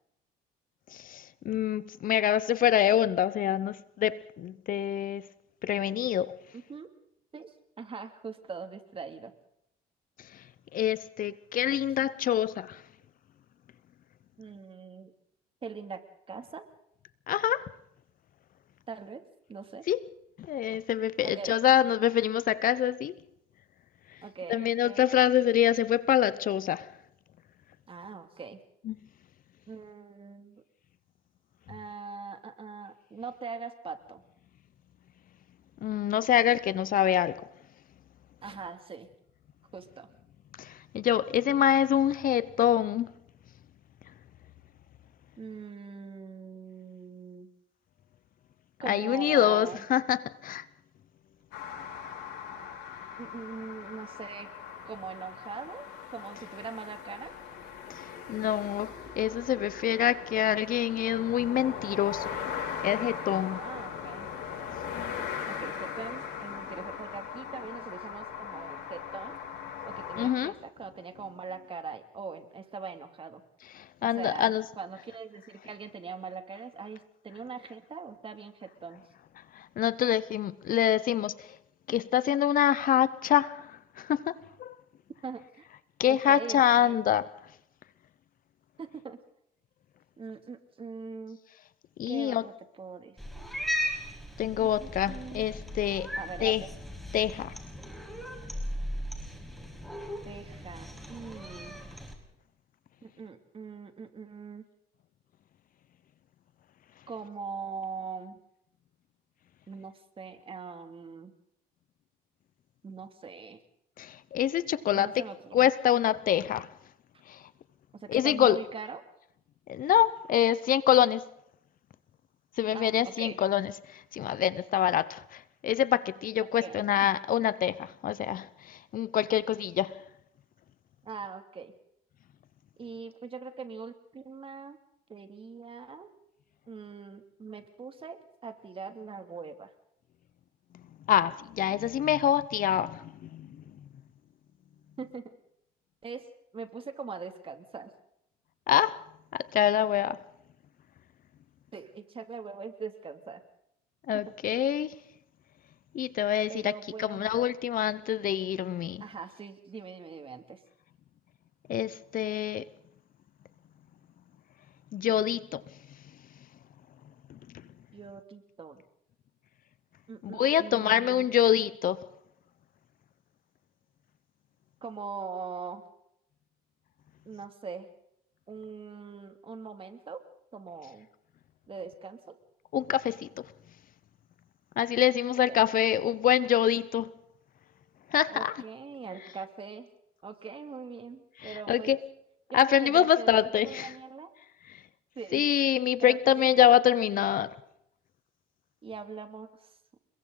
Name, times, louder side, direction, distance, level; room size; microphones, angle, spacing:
voice 1, 0.9-5.2 5.6-6.4 10.7-12.8 17.3-17.7 19.9-20.0 20.5-23.1 24.5-26.9 28.8-29.0 35.8-37.4 40.6-43.1 48.8-50.6 57.9-62.3 62.7-63.6 64.7-65.6 70.2-70.5 74.0-74.6 79.6-81.5 81.9-83.7 84.0-84.3 84.6-84.8 86.0-87.3 92.0-92.4 94.4-96.1 96.4-96.6 97.1-97.6 114.0-115.2 115.5-116.7 117.3-117.4 118.1-118.6 119.7-121.2 122.6-130.0 141.1-143.5 148.7-149.0 149.3-150.2 154.1-154.9 155.9-156.7 157.0-159.0 161.7-162.6 164.9-165.6 167.3-167.4 170.2-172.1 182.7-183.3 184.8-187.1 188.1-188.6 191.4-192.0 192.5-193.9 195.3-197.5, left 11 dB, 55° left, 0.9 m, -26 dB
voice 2, 6.5-6.9 7.3-9.3 14.4-15.1 15.6-16.0 16.3-16.6 18.9-19.2 19.5-19.9 21.2-21.5 24.2-25.1 27.9-28.6 29.7-30.6 31.7-34.2 38.4-39.1 39.7-40.1 45.4-47.5 48.8-49.8 53.2-54.5 54.8-57.3 63.5-64.3 65.5-69.3 69.9-73.4 74.0-79.0 85.2-85.7 86.1-87.0 88.8-89.2 90.2-91.4 92.1-93.2 94.6-95.5 96.2-96.7 100.2-101.8 103.0-104.6 107.1-108.4 109.7-111.3 112.8-113.6 114.9-115.7 117.9-119.0 122.7-123.4 126.6-127.1 131.0-131.7 132.8-134.8 135.1-136.1 136.7-139.7 145.0-145.4 146.0-146.3 146.5-147.9 151.7-153.4 156.5-157.3 159.0-160.6 167.9-168.8 170.1-171.3 174.8-175.8 177.3-177.9 178.5-180.2 180.5-181.1 181.7-182.3 185.5-185.6 188.3-189.9 190.2-191.9 192.8-194.3 195.2-195.4 196.0-196.7 197.2-197.5 198.8-199.7, right 5 dB, 30° right, 2.7 m, -42 dB
sound 1, 51.5-70.3, left 8 dB, 90° left, 6.9 m, -39 dB
Cat, 93.2-102.2, equal, ahead, 5.4 m, -37 dB
29.5 x 22.5 x 4.0 m
cardioid pair, 110°, 17 cm